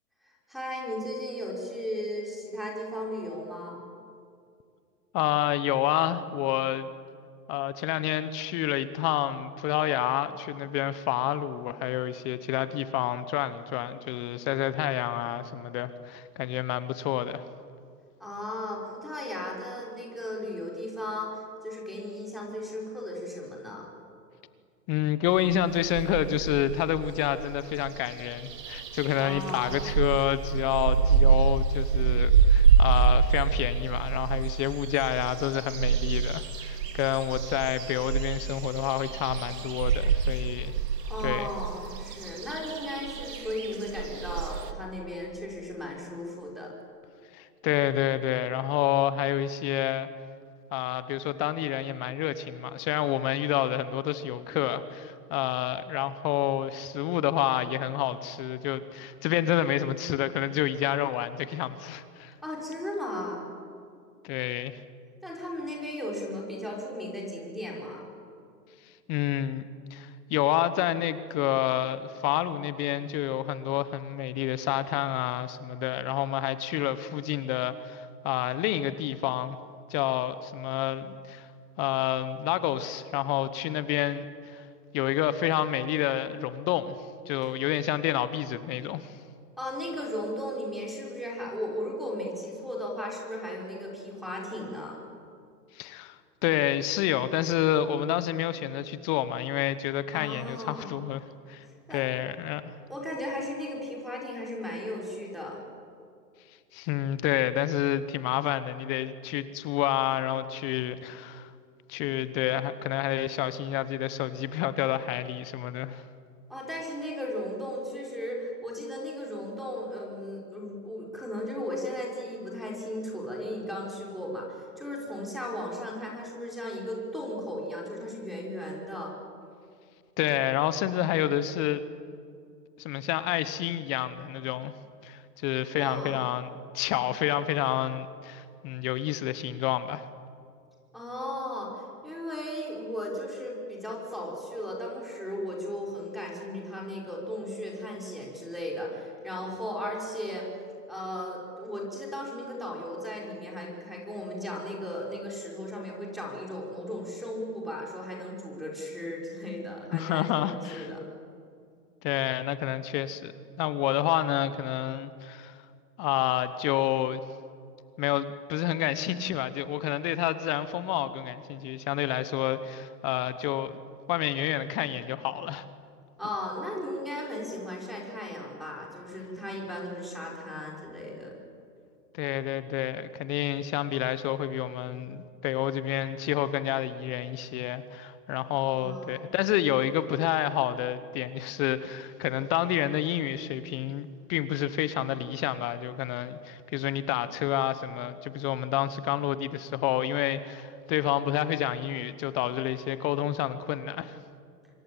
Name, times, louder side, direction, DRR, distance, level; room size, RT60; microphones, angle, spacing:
voice 1, 0.2-3.8 18.2-23.8 29.2-29.9 41.1-46.7 62.4-63.5 65.2-68.0 87.4-87.5 89.6-95.0 100.1-101.0 101.6-102.0 102.9-105.6 116.5-129.1 135.7-136.2 140.9-150.5 150.9-161.0 176.2-181.4 188.8-189.4, left 1 dB, ahead, -4 dB, 5.7 m, -36 dB
voice 2, 5.1-6.9 7.5-17.4 24.9-40.7 41.2-41.5 47.3-50.1 50.7-62.3 64.2-64.8 69.1-69.6 69.9-79.6 79.9-81.5 81.8-84.7 84.9-87.0 87.3-89.1 95.7-101.6 101.9-102.7 106.7-111.5 111.9-116.0 130.2-131.8 132.8-134.7 135.0-136.5 136.7-140.1 159.9-160.9 162.0-163.3 163.6-165.6 166.0-167.2 168.0-173.8 174.1-175.6 182.1-204.2, left 13 dB, 25° left, 14 dB, 1.1 m, -29 dB
sound 1, 25.3-27.4 27.7-44.7, right 6 dB, 70° right, 2.7 m, -26 dB
26.5 x 22.0 x 9.0 m, 2.3 s
hypercardioid pair, 130°, 49 cm